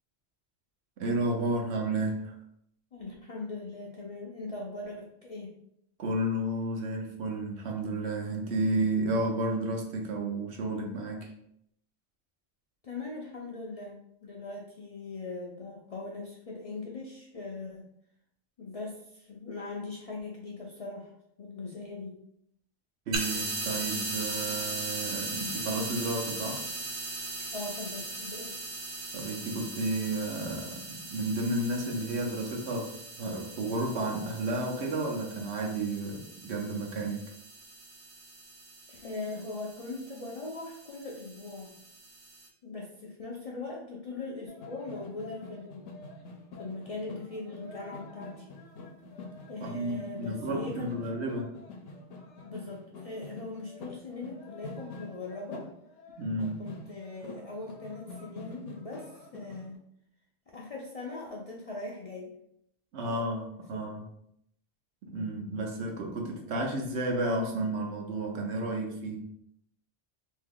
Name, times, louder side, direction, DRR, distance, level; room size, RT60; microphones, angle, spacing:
voice 1, 1.0-2.3 6.0-11.3 23.1-26.6 29.1-37.3 49.6-51.6 56.2-56.6 62.9-64.1 65.0-69.2, right 2 dB, 75° right, 1 dB, 1.0 m, -32 dB
voice 2, 2.9-5.6 12.8-17.9 18.6-21.1 21.4-22.2 27.5-28.6 38.9-41.8 42.6-45.9 46.6-48.5 49.5-51.1 52.4-55.7 56.4-59.8 60.5-62.4 63.0-63.3 63.7-63.9 65.7-65.8, left 3 dB, 50° left, -3 dB, 0.4 m, -40 dB
sound 1, 23.1-42.5, right 2 dB, 50° right, 0.4 m, -39 dB
sound 2, 44.5-59.8, left 3 dB, 65° left, 0.8 m, -46 dB
2.8 x 2.8 x 3.7 m, 0.73 s
omnidirectional pair, 1.2 m